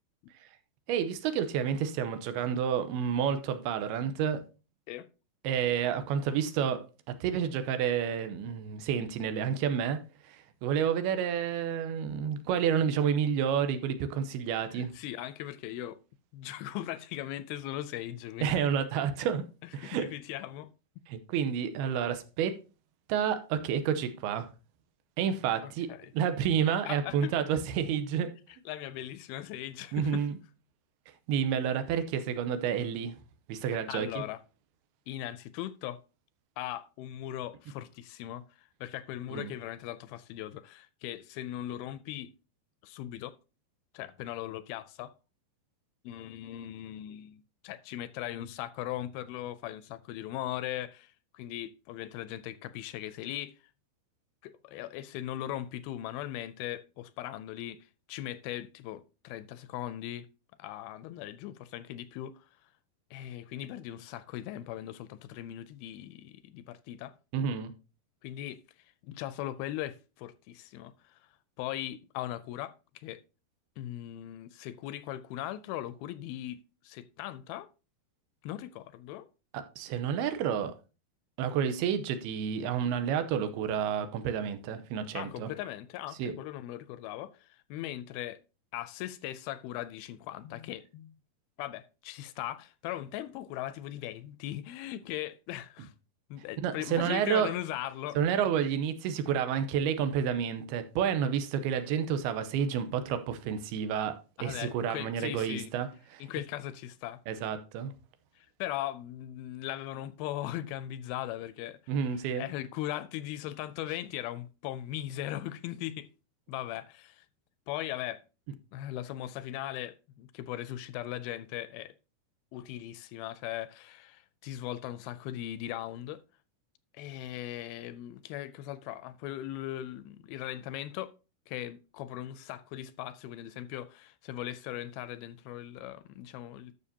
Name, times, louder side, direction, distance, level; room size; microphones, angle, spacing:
voice 1, 0.9-4.4 5.4-10.0 10.2-14.9 18.4-19.4 19.7-20.1 21.1-22.6 23.1-24.5 25.2-25.9 26.1-28.3 29.9-30.4 31.3-33.2 33.5-34.2 39.3-39.5 67.3-67.7 79.5-80.7 81.4-85.5 86.2-86.3 96.6-97.5 98.2-104.1 104.4-106.2 107.3-107.9 111.9-112.4, right 8 dB, 85° right, 2.7 m, -30 dB
voice 2, 14.7-16.0 16.3-18.7 19.8-20.7 25.6-26.1 26.8-27.3 28.7-30.3 33.7-34.4 35.1-36.0 36.6-42.3 42.8-43.3 43.9-45.1 46.0-53.6 54.4-60.3 60.6-62.7 63.1-67.1 68.2-71.3 71.6-73.2 73.8-77.7 78.4-79.3 85.2-88.4 88.7-91.1 91.6-95.9 96.3-98.2 104.4-105.7 106.2-107.2 108.4-116.1 116.5-117.3 117.7-118.2 118.7-121.9 122.5-126.2 126.9-131.1 131.5-136.7, left 13 dB, 80° left, 2.3 m, -39 dB
12.0 x 6.8 x 2.8 m
omnidirectional pair, 4.5 m